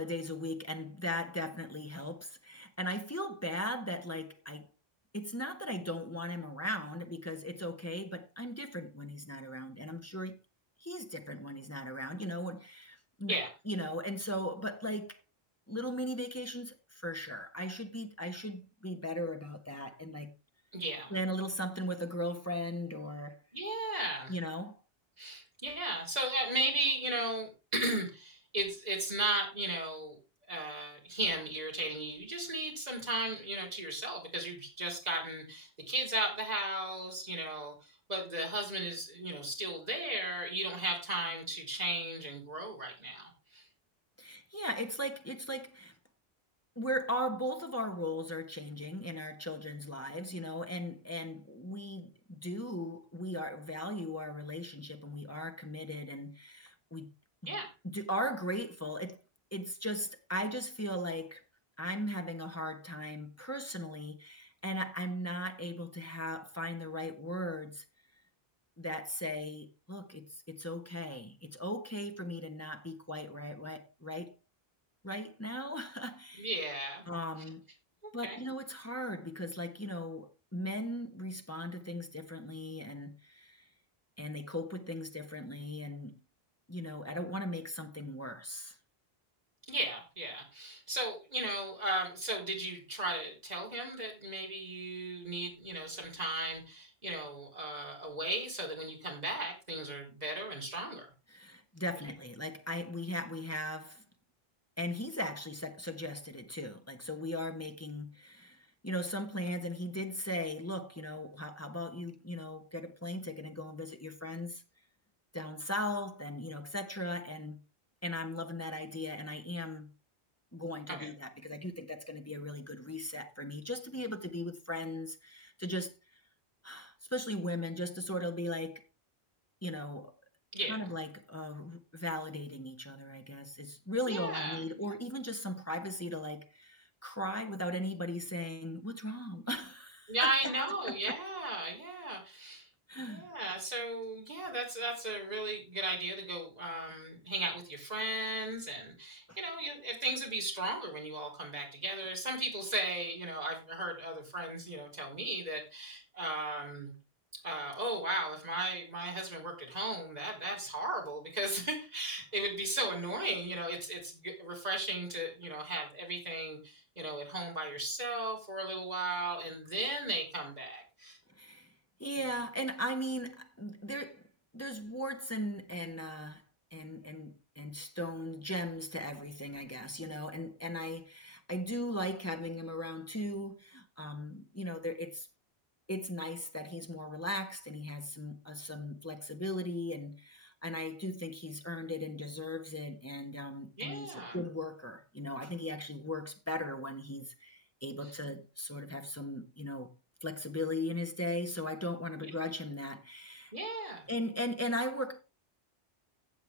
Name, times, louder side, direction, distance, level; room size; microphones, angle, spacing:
voice 1, 0.0-4.7 5.1-10.4 10.8-13.3 13.6-15.2 15.7-20.3 21.1-23.4 24.3-24.8 44.2-45.9 46.7-57.1 57.4-57.6 57.8-59.2 59.5-61.4 61.8-67.8 68.8-74.4 75.0-76.5 77.1-77.6 78.1-83.6 84.2-86.2 86.7-88.8 101.3-104.0 104.8-114.6 115.3-117.6 118.0-119.9 120.5-125.9 126.6-128.8 129.6-130.1 130.7-140.5 140.8-141.2 142.9-143.3 149.3-149.4 171.3-171.7 172.0-174.2 174.5-176.4 176.7-185.3 185.9-199.9 200.2-203.5 204.1-205.2, left 1 dB, 15° left, 1.4 m, -38 dB
voice 2, 20.7-21.2 23.5-24.3 25.2-30.2 30.5-37.7 38.1-43.6 57.5-57.7 76.4-77.1 78.2-78.4 89.7-101.1 120.9-121.1 130.5-130.8 134.1-134.8 140.1-142.7 143.1-156.9 157.4-171.2 193.8-194.4 203.5-204.0, right 1 dB, 40° right, 4.2 m, -36 dB
15.0 x 8.0 x 3.5 m
omnidirectional pair, 1.0 m